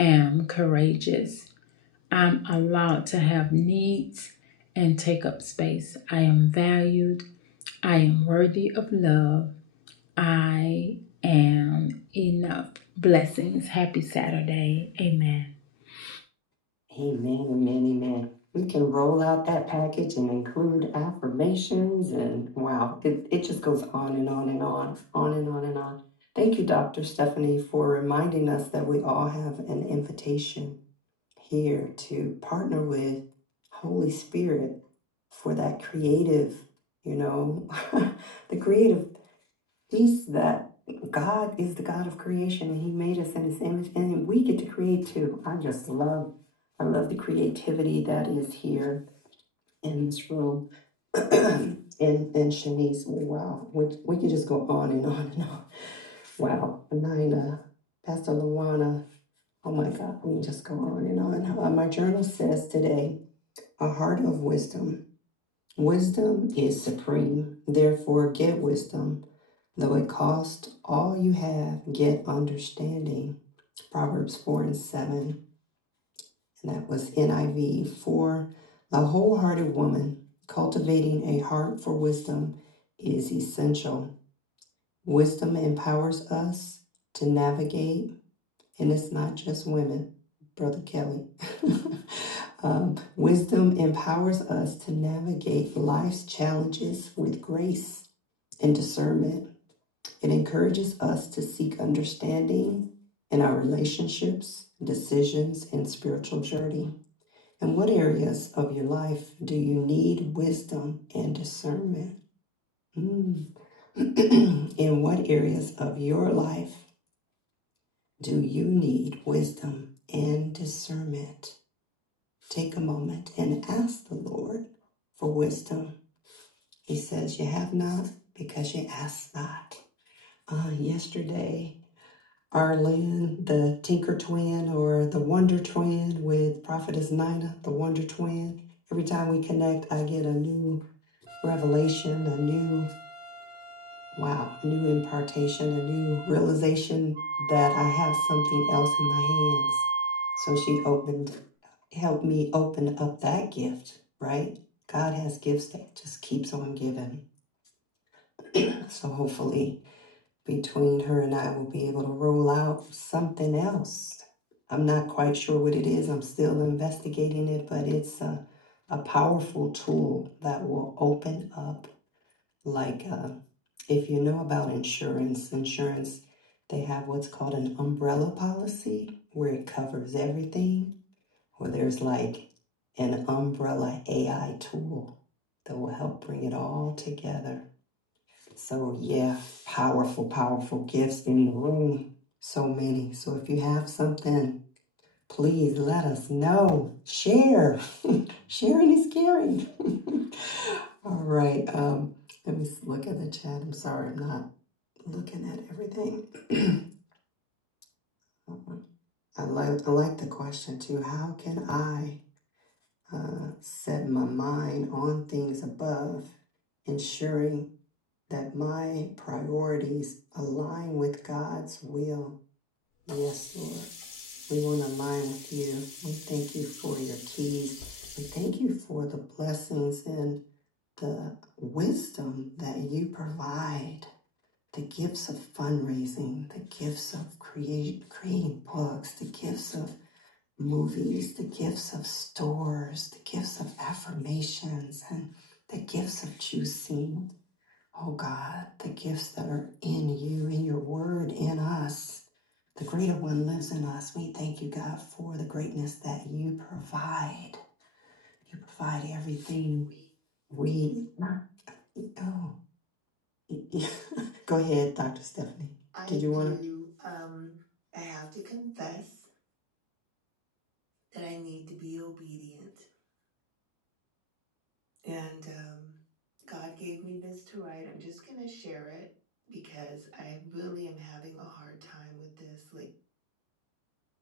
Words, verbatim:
am courageous. I'm allowed to have needs and take up space. I am valued. I am worthy of love. I am enough. Blessings. Happy Saturday. Amen. Amen, amen, amen. We can roll out that package and include affirmations, and wow, it, it just goes on and on and on, on and on and on. Thank you, Doctor Stephanie, for reminding us that we all have an invitation here to partner with Holy Spirit for that creative, you know, the creative piece that God is the God of creation, and He made us in His image, and we get to create too. I just love I love the creativity that is here in this room. and, and Shanice, wow, we, we could just go on and on and on. Wow, Nina, Pastor Luana, oh my God, we can just go on and on. Uh, my journal says today, a heart of wisdom. Wisdom is supreme, therefore get wisdom. Though it cost all you have, get understanding. Proverbs four and seven. And that was N I V. For the wholehearted woman, cultivating a heart for wisdom is essential. Wisdom empowers us to navigate, and it's not just women, Brother Kelly. um, wisdom empowers us to navigate life's challenges with grace and discernment. It encourages us to seek understanding in our relationships, decisions, and spiritual journey. In what areas of your life do you need wisdom and discernment? Mm. In what areas of your life do you need wisdom and discernment? Take a moment and ask the Lord for wisdom. He says you have not because you ask not. Uh, yesterday, Arlene, the Tinker Twin or the Wonder Twin with Prophetess Nina, the Wonder Twin. Every time we connect, I get a new revelation, a new, wow, a new impartation, a new realization that I have something else in my hands. So she opened, helped me open up that gift, right? God has gifts that just keeps on giving. So hopefully, between her and I, will be able to roll out something else. I'm not quite sure what it is. I'm still investigating it, but it's a, a powerful tool that will open up, like uh, if you know about insurance, insurance, they have what's called an umbrella policy where it covers everything. Or there's like an umbrella A I tool that will help bring it all together. So yeah, powerful, powerful gifts in the room. So many. So if you have something, please let us know. Share. Sharing is caring. All right. Um, let me look at the chat. I'm sorry, I'm not looking at everything. I like I like the question too. How can I uh, set my mind on things above, ensuring that my priorities align with God's will? Yes, Lord. We want to align with you. We thank you for your keys. We thank you for the blessings and the wisdom that you provide. The gifts of fundraising, the gifts of create, creating books, the gifts of movies, the gifts of stores, the gifts of affirmations, and the gifts of choosing. Oh God, the gifts that are in you, in your word, in us. The greater one lives in us. We thank you, God, for the greatness that you provide. You provide everything we, we, oh. Go ahead, Doctor Stephanie. Did I you want to? Do, um, I have to confess that I need to be obedient. And um, God gave me this to write. I'm just going to share it because I really am having a hard time with this. Like,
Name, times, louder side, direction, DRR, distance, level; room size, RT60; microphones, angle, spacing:
voice 1, 0.0-1.4 2.1-4.3 4.8-7.2 7.8-9.5 10.2-11.0 11.2-12.6 13.0-15.5 15.9-16.2, left 11 dB, 85° left, 6 dB, 2.5 m, -23 dB
voice 2, 16.9-18.2 18.5-25.9 26.3-30.7 31.4-33.2 33.7-34.7 35.3-36.6 37.0-39.0 39.9-46.2 46.8-49.0 49.8-50.6 51.1-57.6 58.0-59.0 59.6-63.1 63.8-65.0 65.8-69.2 69.8-70.6 70.9-73.3 73.9-75.3 76.6-78.4 78.9-80.1 80.5-82.5 83.0-84.1 85.0-86.7 87.1-88.1 88.8-90.0 90.6-98.0 98.6-99.4 100.2-102.8 103.3-106.9 107.6-112.1 112.9-113.4 113.7-116.8 118.2-119.8 120.1-121.5 122.5-124.6 125.2-125.9 126.3-126.4 126.9-128.1 128.3-129.6 130.2-131.7 132.0-132.1 132.5-138.5 138.9-140.8 141.4-142.9 144.2-149.7 150.4-151.4 151.9-154.5 154.9-157.2 158.5-160.1 160.5-164.1 164.7-168.4 168.9-171.7 172.6-173.3 173.9-176.2 176.7-179.1 179.3-180.9 181.6-182.4 183.0-185.1 185.6-187.6 188.6-192.0 192.4-194.5 195.3-202.1 202.4-204.4 205.0-206.2 206.5-206.8 208.5-208.8 209.3-212.1 213.1-216.2 216.9-217.6 218.3-222.3 223.1-223.8 224.5-227.7 228.1-230.4 231.0-231.3 231.6-234.1 234.7-239.9 240.6-245.3 245.7-247.3 247.9-252.2 252.7-257.6 258.8-259.8 260.5-261.4 261.9-262.5 263.5-265.7 266.1-266.5, left 3 dB, 25° left, -1 dB, 1.4 m, -28 dB
sound 1, 141.3-146.3, equal, 20° right, 3.6 m, -45 dB
Wind instrument woodwind instrument, 147.1-151.1, right 3 dB, 50° right, 3.5 m, -28 dB
Sink (filling or washing), 223.1-228.5, left 5 dB, 45° left, 2.2 m, -45 dB
voice 3, 265.9-267.6 267.9-269.3 271.1-272.9 275.0-276.0 276.4-279.1 279.5-282.9, equal, 70° right, -1 dB, 7.1 m, -42 dB
11.5 x 6.9 x 2.6 m, 0.34 s
omnidirectional pair, 5.5 m